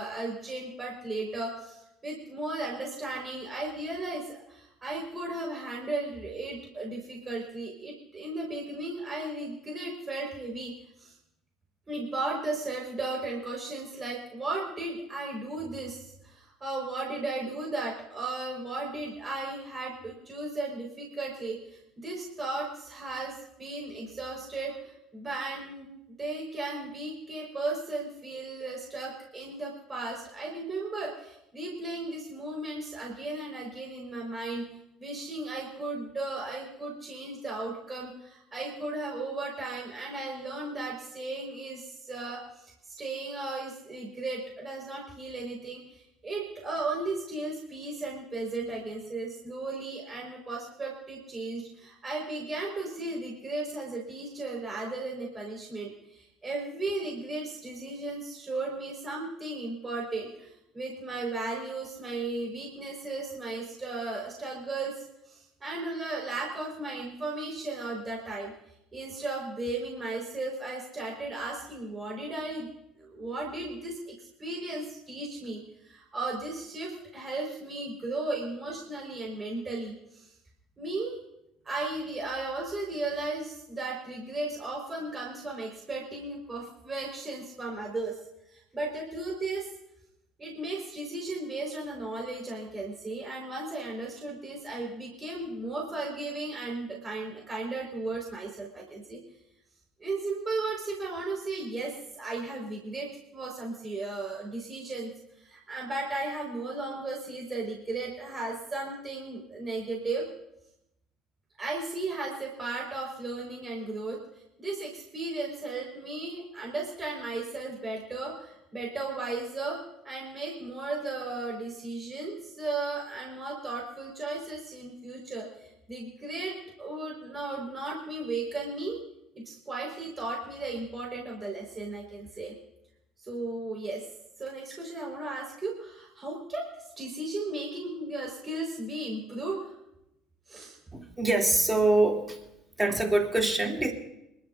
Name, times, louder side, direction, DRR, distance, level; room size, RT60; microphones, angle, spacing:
voice 1, 0.0-10.7 11.0-11.2 11.9-25.9 26.2-34.7 35.0-68.5 68.9-72.7 73.0-75.6 75.8-80.3 80.8-81.2 81.6-88.2 88.5-89.7 90.4-99.2 100.0-110.3 111.6-129.0 129.3-132.5 133.2-134.0 134.4-139.7 140.5-140.8, right 2 dB, 25° right, -2 dB, 5.2 m, -35 dB
voice 2, 140.9-142.4 142.8-143.9, right 2 dB, 10° right, 1 dB, 3.2 m, -24 dB
26.5 x 13.5 x 2.8 m, 0.85 s
figure-of-eight pair, 60°, 0 cm